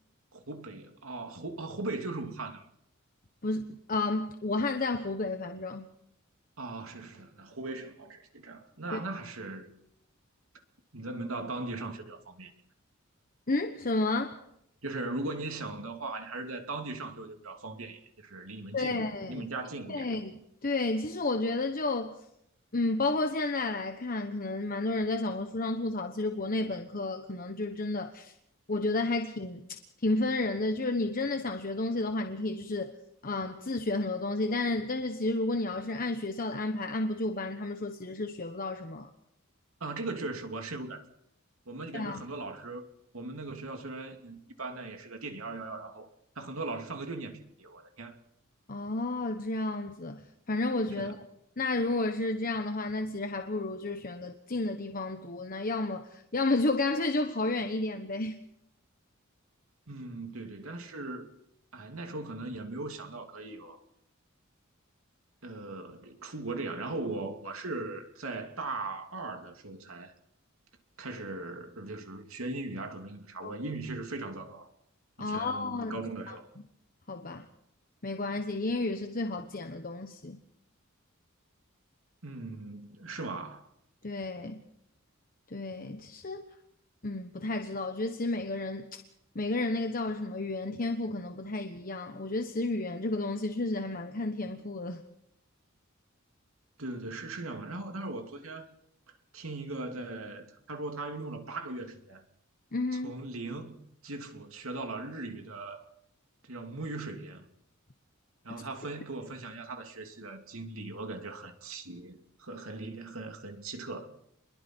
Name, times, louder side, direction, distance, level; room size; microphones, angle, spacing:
voice 1, 0.3-2.6 6.6-9.7 10.9-12.5 14.8-19.0 19.3-20.2 39.8-41.0 41.7-42.9 43.1-46.1 46.4-48.2 51.0-51.2 59.9-61.3 61.7-63.8 65.4-70.1 71.0-74.7 75.2-76.5 82.2-83.7 96.8-98.7 99.3-102.2 102.9-105.9 106.4-107.4 108.4-114.1, right 2 dB, 90° right, 2.7 m, -39 dB
voice 2, 3.4-5.9 8.9-9.0 13.5-14.4 18.7-19.5 19.9-20.3 20.6-22.1 22.7-28.3 28.7-33.0 33.2-39.1 41.9-42.3 48.7-51.2 51.6-58.4 73.4-73.5 75.2-76.0 76.3-76.4 77.1-77.5 78.0-80.4 84.0-84.6 85.5-86.4 87.0-89.0 89.3-95.0 102.7-103.1, left 2 dB, 45° left, 1.2 m, -31 dB
29.0 x 22.5 x 4.6 m
head